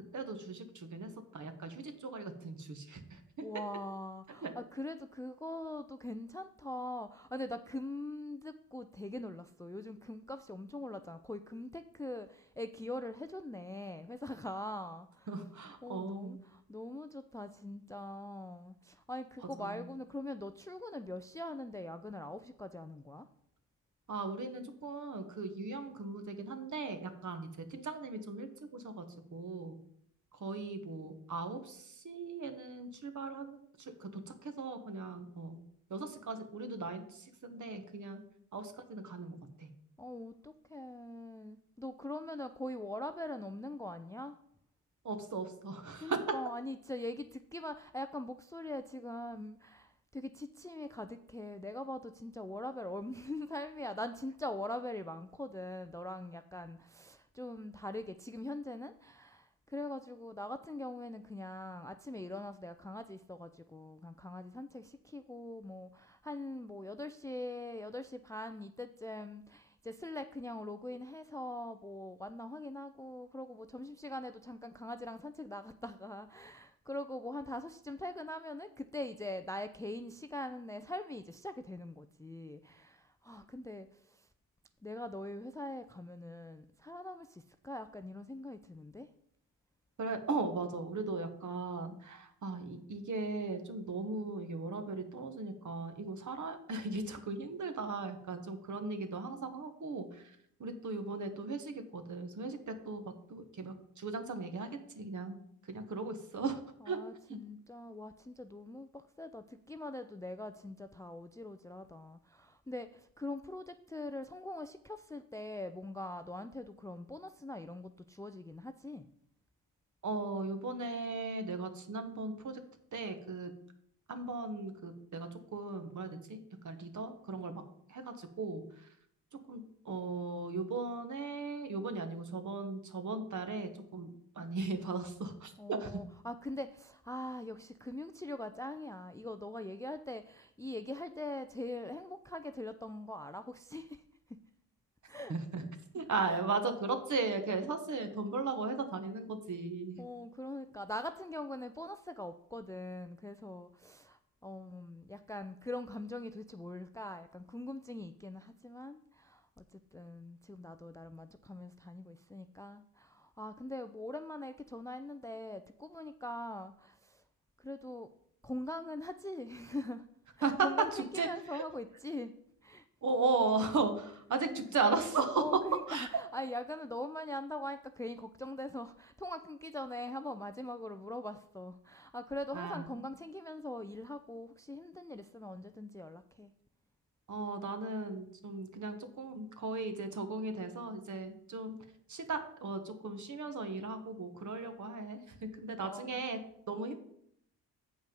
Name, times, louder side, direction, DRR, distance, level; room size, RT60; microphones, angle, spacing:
voice 1, 0.1-3.5 4.4-4.5 15.3-16.4 19.6-19.8 24.1-29.1 29.3-29.8 30.3-35.6 35.9-38.2 38.5-39.7 45.0-46.4 90.0-105.4 105.6-107.0 107.3-107.4 120.0-122.6 122.9-123.5 124.1-127.6 127.9-128.9 129.5-136.0 145.3-145.6 145.9-150.0 170.4-171.6 173.0-175.6 175.9-176.1 182.5-183.0 187.3-191.8 192.1-196.4 196.7-196.9, right 3 dB, 45° right, 8 dB, 1.3 m, -37 dB
voice 2, 3.4-15.3 15.8-23.3 40.0-44.4 46.0-84.3 84.8-89.1 106.8-119.0 135.6-144.0 145.1-145.3 146.0-146.4 150.0-167.2 167.6-168.1 168.4-170.1 170.4-172.3 172.6-172.9 175.4-186.5 195.8-196.2, left 1 dB, 10° left, 10 dB, 0.4 m, -43 dB
7.7 x 5.2 x 5.2 m, 0.68 s
supercardioid pair, 60°, 41 cm